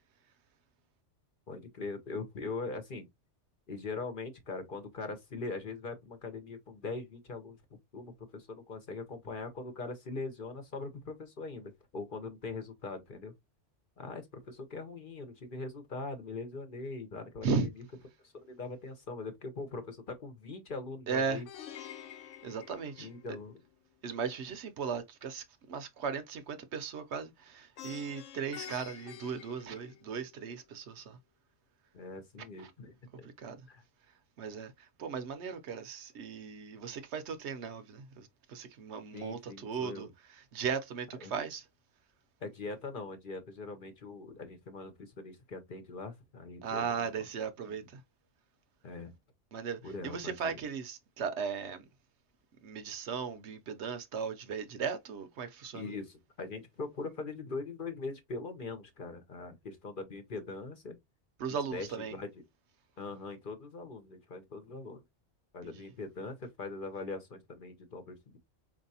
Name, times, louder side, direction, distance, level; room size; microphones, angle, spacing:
voice 1, 1.5-3.1 3.7-13.3 14.0-17.5 17.7-17.8 18.2-21.5 23.0-23.6 31.9-33.3 33.7-33.8 39.1-40.1 41.2-41.3 42.4-47.1 47.8-47.9 48.8-49.1 49.8-50.6 55.7-61.0 61.5-62.4 63.0-65.0 65.5-68.4, left 3 dB, 50° left, 0.9 m, -42 dB
voice 2, 21.1-21.4 22.4-23.1 24.0-25.4 25.7-31.2 32.6-32.7 33.2-33.6 34.4-34.7 35.0-40.1 40.5-41.6 46.6-47.8 49.5-51.8 52.6-55.9 61.4-62.1, right 6 dB, 70° right, 0.9 m, -37 dB
Plucked string instrument, 21.5-23.6 27.8-30.4, left 10 dB, 80° left, 1.0 m, -48 dB
4.5 x 2.6 x 2.7 m
omnidirectional pair, 1.3 m